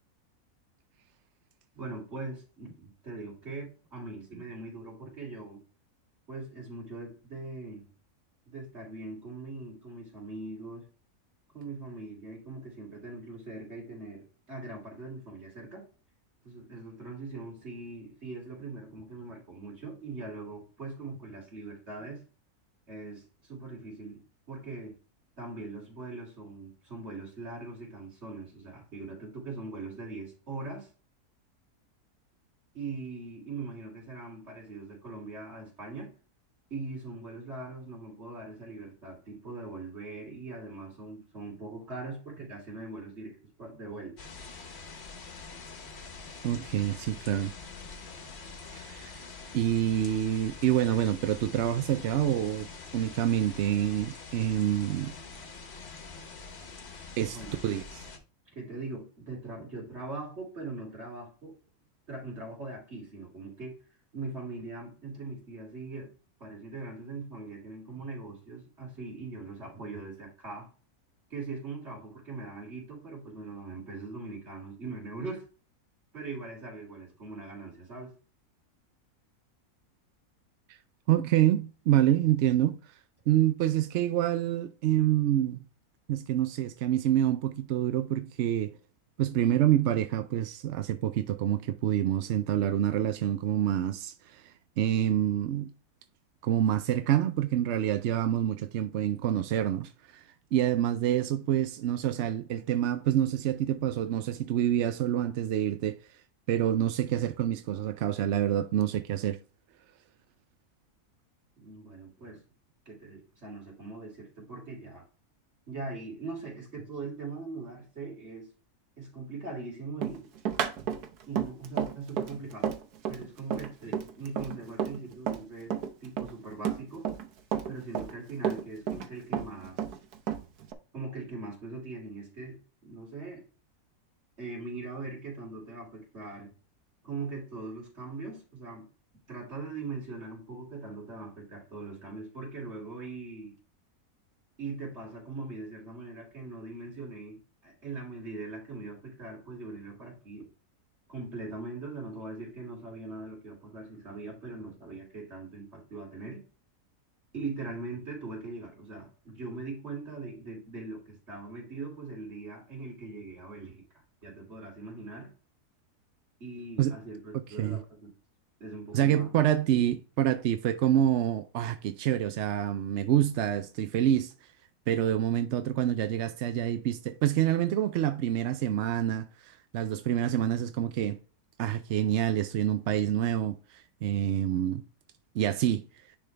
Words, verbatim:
Bueno, pues te digo que a mí sí me dio muy duro porque yo, pues es mucho de, de, de estar bien con mi, con mis amigos, con mi familia y como que siempre tenerlo cerca y tener a gran parte de mi familia cerca. Entonces, esa transición sí, sí es lo primero como que me marcó mucho y ya luego, pues como con las libertades es súper difícil porque también los vuelos son, son vuelos largos y cansones. O sea, figúrate tú que son vuelos de diez horas y, y me imagino que serán parecidos de Colombia a España. Y son vuelos largos, no me puedo dar esa libertad tipo de volver y además son, son un poco caros porque casi no hay vuelos directos pa- de vuelta. Ok, sí, claro. Y, y bueno, bueno, pero ¿tú trabajas allá o únicamente em, Bueno, estudias? ¿qué te digo? De tra- yo trabajo, pero no trabajo tra- un trabajo de aquí, sino como que mi familia, entre mis tías y eh, varios integrantes de mi familia tienen como negocios así y yo los apoyo desde acá, que sí es como un trabajo porque me dan alguito, pero pues me lo dan en pesos dominicanos y no en euros, pero igual es algo, igual es como una ganancia, ¿sabes? Ok, vale, entiendo. Mm, Pues es que igual, em, es que no sé, es que a mí sí me da un poquito duro porque, pues primero mi pareja, pues hace poquito como que pudimos entablar una relación como más, em, como más cercana, porque en realidad llevábamos mucho tiempo en conocernos. Y además de eso, pues, no sé, o sea, el, el tema, pues no sé si a ti te pasó, no sé si tú vivías solo antes de irte, pero no sé qué hacer con mis cosas acá, o sea, la verdad no sé qué hacer. Mm, Bueno, pues, que te, o sea, no sé cómo decirte porque ya, ya ahí, no sé, es que todo el tema de mudarse es, es complicadísimo y, y no, o sea, es súper complicado. Pero es como que te- mi consejo al principio es tipo súper básico, pero siento que al final que es como que el que más, como que el que más peso tiene y es que, no sé, eh, mira a ver qué tanto te va a afectar como que todos los cambios, o sea, trata de dimensionar un poco qué tanto te van a afectar todos los cambios, porque luego y, y te pasa como a mí de cierta manera que no dimensioné en la medida en la que me iba a afectar, pues yo venirme para aquí completamente, o sea, no te voy a decir que no sabía nada de lo que iba a pasar, sí sabía, pero no sabía qué tanto impacto iba a tener. Y literalmente tuve que llegar, o sea, yo me di cuenta de, de, de lo que estaba metido, pues el día en el que llegué a Bélgica, ya te podrás imaginar. O Y sea, así el proceso ok. de adaptación es un O poco sea que más. para ti, para ti fue como, ah, qué chévere, o sea, me gusta, estoy feliz, pero de un momento a otro cuando ya llegaste allá y viste, pues generalmente como que la primera semana, las dos primeras semanas es como que, ah, qué genial, estoy en un país nuevo, em, y así.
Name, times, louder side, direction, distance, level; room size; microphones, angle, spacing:
voice 1, 1.7-5.6 6.3-7.9 8.5-10.9 11.5-15.9 16.4-22.2 22.9-25.0 25.4-30.9 32.7-36.1 36.7-44.2 57.2-57.8 58.5-61.5 62.1-63.8 64.1-66.1 66.4-70.7 71.3-75.4 76.1-78.1 111.6-112.4 112.8-115.1 115.7-118.5 119.0-120.3 121.3-122.7 123.1-127.1 127.6-129.8 130.9-133.5 134.4-136.5 137.0-138.9 139.3-143.5 144.6-150.5 151.1-156.4 157.3-163.8 164.2-165.3 166.4-168.1 168.6-169.4 169.7-169.8, right 3 dB, 45° right, 3.3 m, -41 dB
sound 1, 44.2-58.2, left 4 dB, 45° left, 1.2 m, -45 dB
voice 2, 46.4-47.5 48.7-49.1 49.5-52.7 52.9-55.1 57.2-57.4 57.6-57.8 81.1-82.7 83.3-85.6 86.1-88.7 89.2-94.4 94.8-95.7 96.4-100.2 100.5-106.0 106.5-109.4 166.8-167.0 167.6-167.8 168.9-174.3 174.9-181.2 181.6-184.8 185.3-185.8, right 11 dB, 65° right, 0.7 m, -27 dB
Run, 120.0-125.4 125.7-127.3 127.5-129.1 129.3-130.7, right 9 dB, 85° right, 1.4 m, -31 dB
10.0 x 3.6 x 3.3 m
omnidirectional pair, 1.6 m